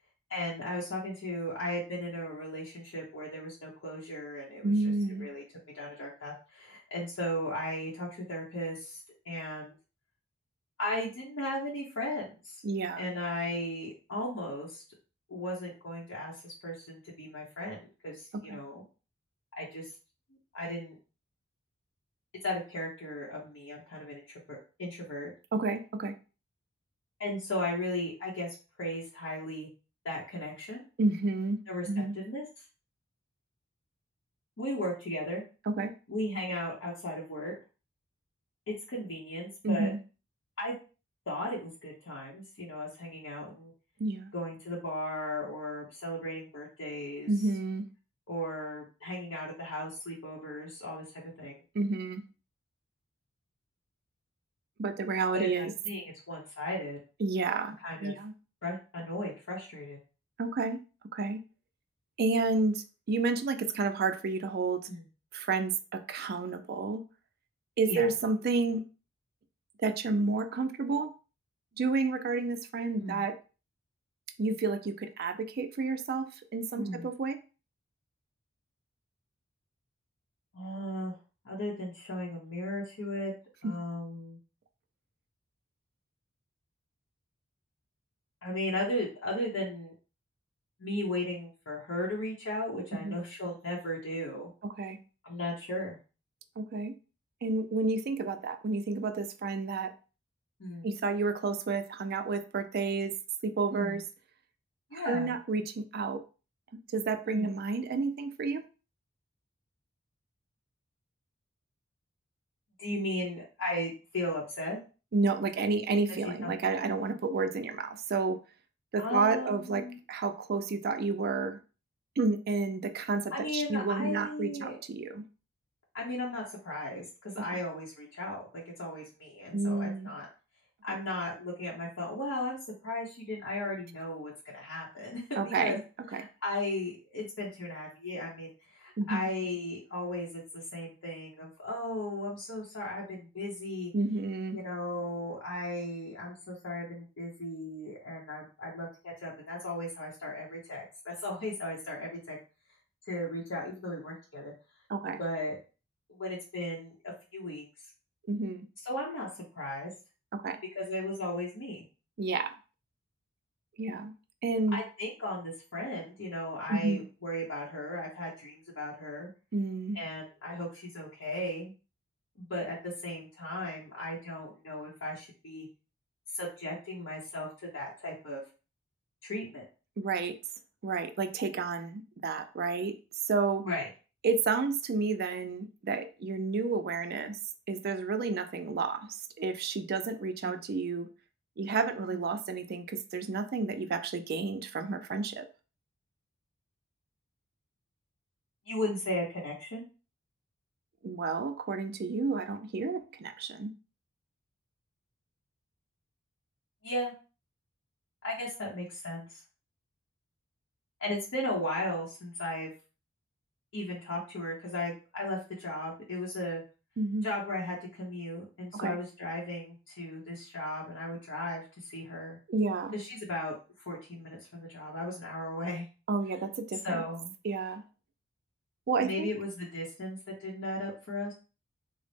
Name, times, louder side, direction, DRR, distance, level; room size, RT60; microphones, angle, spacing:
voice 1, 0.3-5.4 5.7-9.0 9.2-9.7 10.8-12.6 13.0-14.8 15.3-18.8 19.6-19.9 20.5-21.0 22.4-25.3 27.2-29.7 30.0-30.9 31.7-32.4 34.6-35.4 36.1-37.5 38.7-39.9 40.6-40.7 41.3-43.7 44.3-47.3 48.3-51.6 55.3-57.0 57.8-58.1 58.6-60.0 64.9-65.1 67.8-68.1 73.0-73.2 76.8-77.1 80.5-81.2 81.4-83.3 83.6-84.4 88.4-89.9 90.8-94.5 95.2-96.0 100.6-100.9 103.7-104.0 104.9-105.3 107.3-107.5 112.8-114.8 116.2-116.5 119.0-120.0 123.3-124.8 125.9-130.3 130.8-135.8 136.1-143.9 144.5-152.4 153.1-154.5 155.0-155.6 156.1-157.6 158.9-159.3 159.5-159.9 160.7-161.8 164.7-169.3 169.9-171.7 172.4-175.7 176.3-178.4 179.2-179.6 183.6-183.9 190.4-190.6 194.8-195.0 198.7-199.8 206.8-207.1 208.2-209.4 211.0-212.7 213.7-216.6 217.2-222.4 222.9-225.9 226.8-227.3 229.0-231.3, left 1 dB, 75° left, -4 dB, 0.8 m, -36 dB
voice 2, 4.6-5.3 12.6-13.0 18.5-18.6 25.5-26.1 31.0-31.6 31.9-32.1 35.7-35.9 39.6-40.0 44.0-44.3 47.3-47.8 51.7-52.2 54.8-55.7 57.2-58.3 60.4-60.8 61.1-61.4 62.2-64.8 65.3-67.0 67.8-68.8 69.8-71.1 71.8-73.4 74.4-77.4 92.9-93.1 94.8-95.0 96.6-96.9 97.4-99.9 100.8-103.1 103.4-104.0 104.9-106.2 106.9-108.6 115.1-118.4 118.9-119.8 120.1-121.6 122.2-125.2 129.5-130.1 130.9-131.0 135.4-135.8 136.1-136.2 139.0-139.3 143.9-144.6 154.9-155.2 158.3-158.7 160.3-160.6 162.2-162.5 163.8-164.1 164.4-164.8 166.7-167.0 169.5-170.0 180.0-180.4 180.8-182.9 183.3-183.6 184.2-187.4 187.7-189.1 189.4-191.1 191.6-195.5 201.0-203.7 217.0-217.3 218.7-219.0 222.5-222.9 226.1-227.0 227.4-227.8 228.9-229.3, right 3 dB, 50° right, 7 dB, 0.4 m, -30 dB
3.9 x 2.0 x 3.3 m, 0.34 s
head